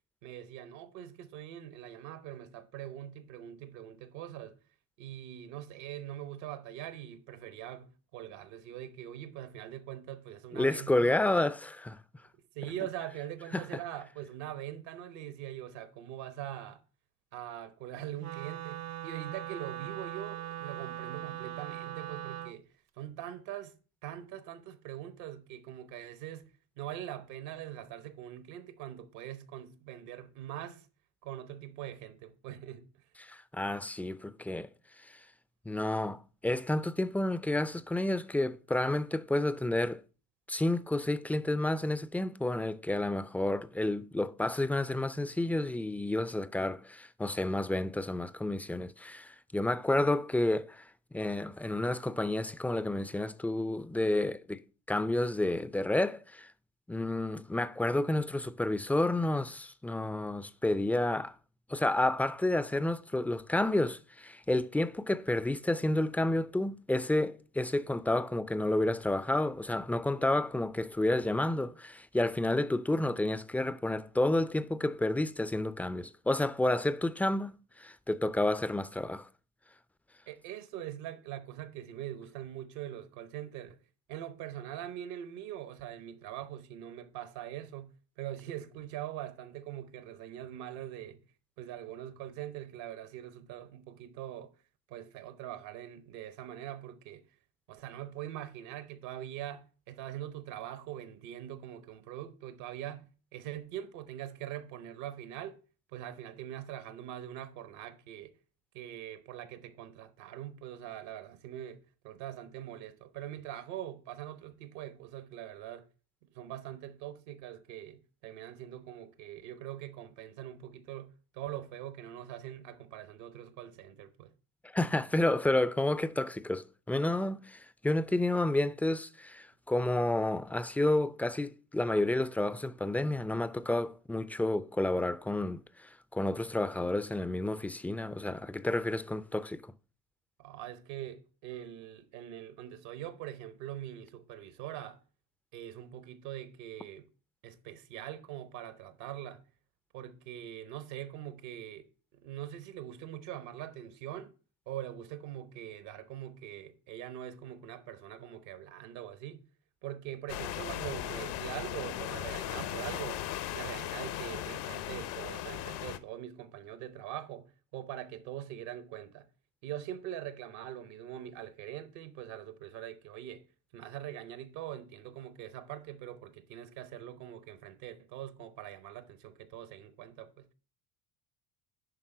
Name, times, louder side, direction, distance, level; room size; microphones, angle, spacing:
voice 1, 0.2-4.6 5.0-11.2 12.5-16.8 17.3-23.7 24.0-30.9 31.2-32.9 80.3-83.8 84.1-91.2 91.6-94.5 94.9-97.2 97.7-105.6 105.9-108.3 108.7-115.9 116.3-124.3 140.4-145.0 145.5-147.1 147.4-149.4 149.9-151.9 152.1-154.3 154.7-159.4 159.8-163.2 163.5-167.5 167.7-169.3 169.6-173.4 173.7-180.5, right 12 dB, 75° right, 1.1 m, -43 dB
voice 2, 10.5-12.0 13.5-13.8 33.2-34.7 35.0-35.1 35.7-40.0 40.5-56.5 56.9-61.3 61.7-79.3 124.7-139.7, left 1 dB, 5° left, 0.3 m, -30 dB
Wind instrument woodwind instrument, 18.2-22.6, right 12 dB, 40° right, 0.6 m, -40 dB
sound 1, 160.3-166.0, left 12 dB, 65° left, 0.9 m, -37 dB
11.0 x 3.6 x 5.8 m
supercardioid pair, 85°, 43 cm